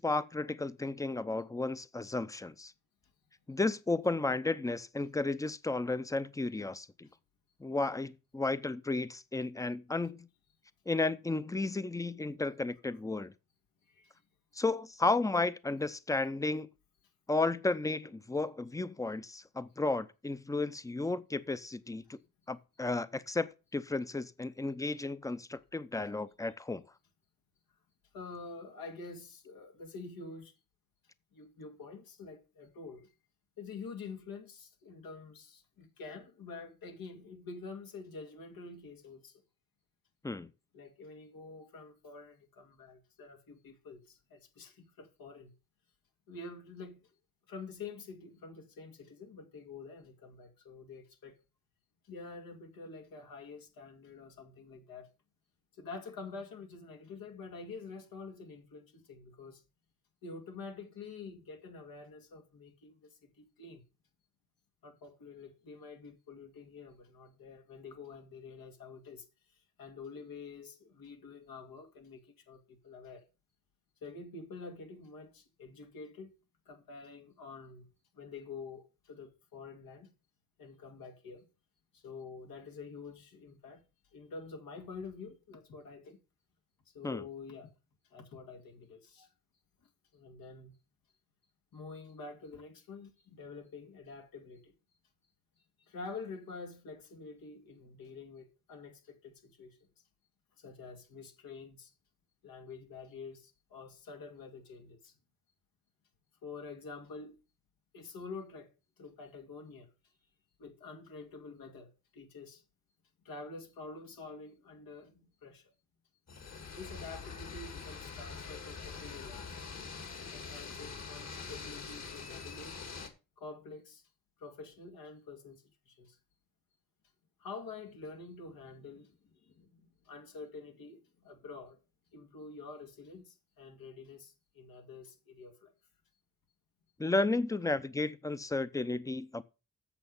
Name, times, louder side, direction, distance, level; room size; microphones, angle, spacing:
voice 1, 0.0-2.7 3.5-7.1 7.6-10.3 10.9-13.3 14.5-16.7 17.3-22.2 22.5-26.8 40.2-40.5 87.0-87.3 137.0-139.4, left 2 dB, 10° left, 0.6 m, -33 dB
voice 2, 13.8-14.1 28.1-30.5 31.3-33.1 33.6-39.4 40.7-45.5 46.3-47.1 47.5-51.4 52.0-55.1 55.7-59.6 60.2-63.8 64.8-73.3 74.0-76.3 76.7-77.9 78.1-80.1 80.6-81.5 81.9-83.8 84.1-86.2 86.9-87.7 88.1-89.3 90.1-90.8 91.7-94.7 95.9-99.8 100.6-101.9 102.4-105.1 106.4-107.4 107.9-108.7 109.0-109.9 110.6-112.6 113.2-115.7 116.7-119.4 120.3-122.7 123.4-124.0 124.4-126.2 127.4-131.8 132.1-135.7, left 4 dB, 85° left, 2.3 m, -48 dB
sound 1, 116.3-123.1, left 5 dB, 50° left, 2.0 m, -44 dB
8.3 x 6.7 x 5.5 m
cardioid pair, 95°, 34 cm